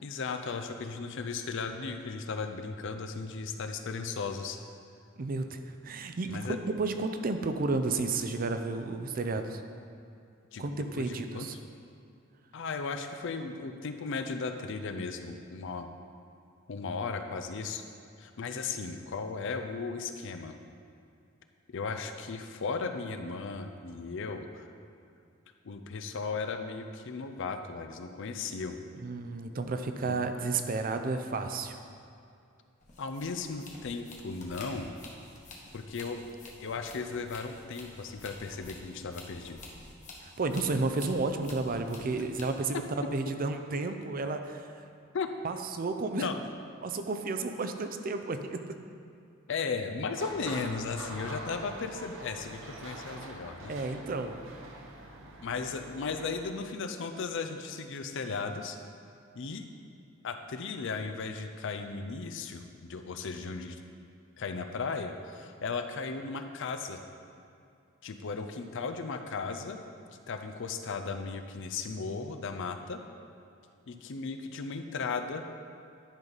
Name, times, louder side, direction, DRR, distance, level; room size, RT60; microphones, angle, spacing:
voice 1, 0.0-4.6 6.3-6.6 10.5-11.5 12.5-15.9 16.7-17.8 18.2-20.6 21.7-24.7 25.6-28.8 30.0-30.2 33.0-34.9 35.7-36.3 36.6-39.6 42.1-42.2 45.1-45.3 46.2-46.4 49.5-53.7 55.4-58.8 59.4-59.6 60.2-63.8 64.4-67.0 68.0-69.8 70.1-73.0 73.9-75.4, left 4 dB, 65° left, 7 dB, 0.5 m, -36 dB
voice 2, 5.2-9.6 10.6-11.6 29.0-31.8 40.2-44.8 45.4-46.3 46.8-48.7 53.7-54.4, right 3 dB, 45° right, 7 dB, 0.5 m, -32 dB
sound 1, 32.8-42.6, left 2 dB, 35° left, 1.2 m, -50 dB
sound 2, 50.2-56.5, right 2 dB, 65° right, 0.9 m, -45 dB
10.5 x 5.3 x 4.0 m, 2.5 s
head